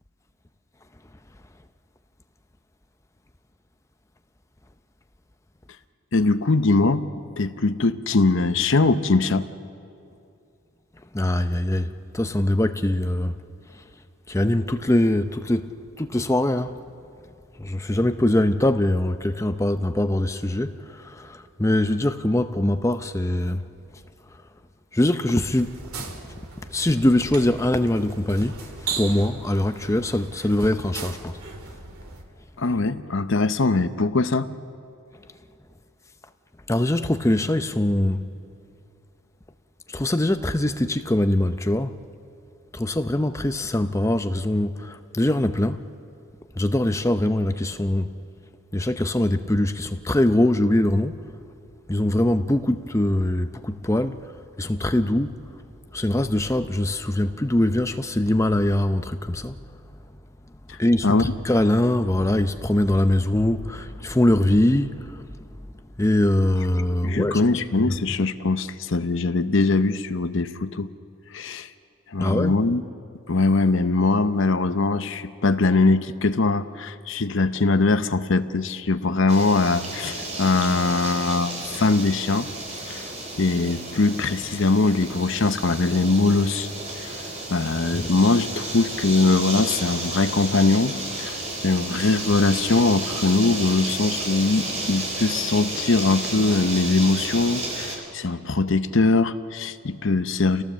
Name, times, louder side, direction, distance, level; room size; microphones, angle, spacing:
voice 1, 6.1-7.1 7.4-9.4 32.6-34.5 60.7-60.8 61.0-61.3 67.0-70.9 71.3-71.7 72.1-72.8 73.3-82.5 82.9-83.0 83.4-86.7 87.0-87.2 87.5-100.6, left 3 dB, 55° left, 0.8 m, -22 dB
voice 2, 11.1-13.3 13.7-13.8 14.3-16.8 17.6-23.7 24.9-26.1 26.6-31.4 32.8-32.9 36.7-38.2 39.9-42.0 42.7-45.9 46.6-48.1 48.7-51.2 51.9-54.3 54.6-55.5 55.9-59.6 60.8-65.3 66.0-67.6 67.9-68.0 72.2-72.6 87.9-88.1, left 1 dB, 15° left, 0.6 m, -23 dB
sound 1, 25.5-32.2, right 5 dB, 75° right, 2.3 m, -37 dB
sound 2, 79.3-98.0, right 2 dB, 30° right, 3.9 m, -32 dB
29.0 x 18.0 x 7.5 m
head